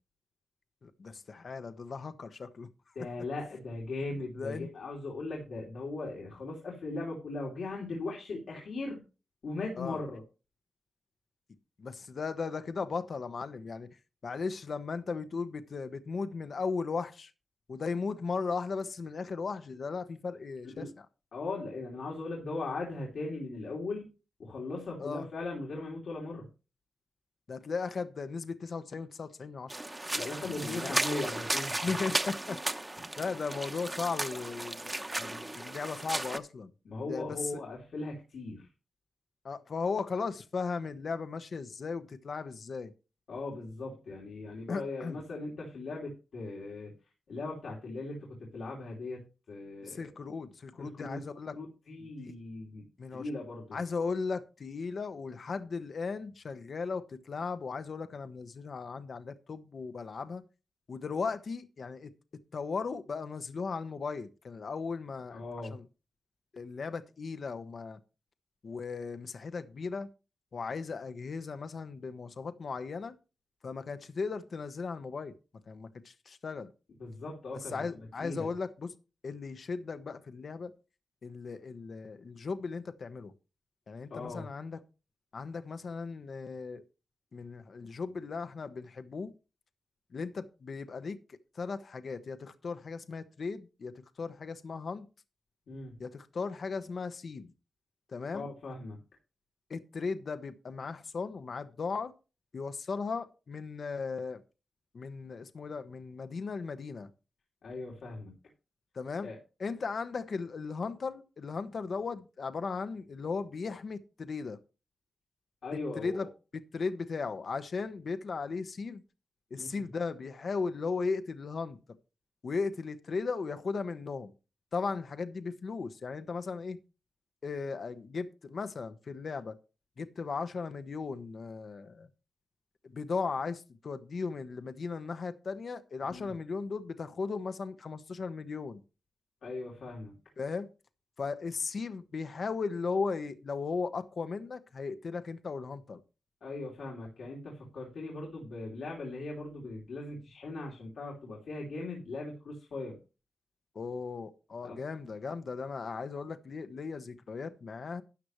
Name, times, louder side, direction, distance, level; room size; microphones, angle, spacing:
voice 1, 0.8-2.7 4.3-4.7 9.8-10.0 11.8-13.9 14.2-17.3 17.7-20.9 25.0-25.3 27.5-29.7 30.4-31.0 31.8-32.6 33.2-36.7 37.0-37.6 39.4-42.9 44.7-45.2 49.8-51.6 53.0-53.2 53.7-60.4 60.9-62.1 62.5-65.4 65.7-65.8 66.5-68.0 68.6-70.1 70.5-73.1 73.6-75.3 75.7-76.7 77.6-78.9 79.2-80.7 81.2-83.3 83.9-84.8 85.3-86.8 87.3-89.3 90.1-91.2 91.5-93.9 94.2-95.1 96.0-97.5 98.1-98.5 99.7-102.1 102.5-104.4 104.9-107.1 108.9-109.3 109.6-114.6 116.0-119.0 119.5-121.8 122.4-124.3 124.7-126.8 127.4-129.6 130.0-132.1 132.8-138.8 140.4-140.7 141.2-146.0 153.7-158.0, left 4 dB, 65° left, 1.0 m, -36 dB
voice 2, 2.9-9.0 9.4-10.2 21.3-24.1 24.4-26.5 30.1-31.9 33.0-33.1 36.8-38.7 43.3-46.9 47.3-49.2 49.5-50.1 50.8-51.2 51.5-52.9 53.1-53.8 65.3-65.8 77.0-78.5 84.1-84.4 95.7-96.0 98.3-99.0 107.6-108.3 109.2-109.4 115.6-116.3 119.6-119.9 136.1-136.3 139.4-140.1 146.4-153.0 154.6-154.8, left 2 dB, 85° left, 3.2 m, -39 dB
sound 1, 29.7-36.4, right 1 dB, 20° right, 1.0 m, -35 dB
13.0 x 9.8 x 3.2 m
wide cardioid pair, 90°, 0 cm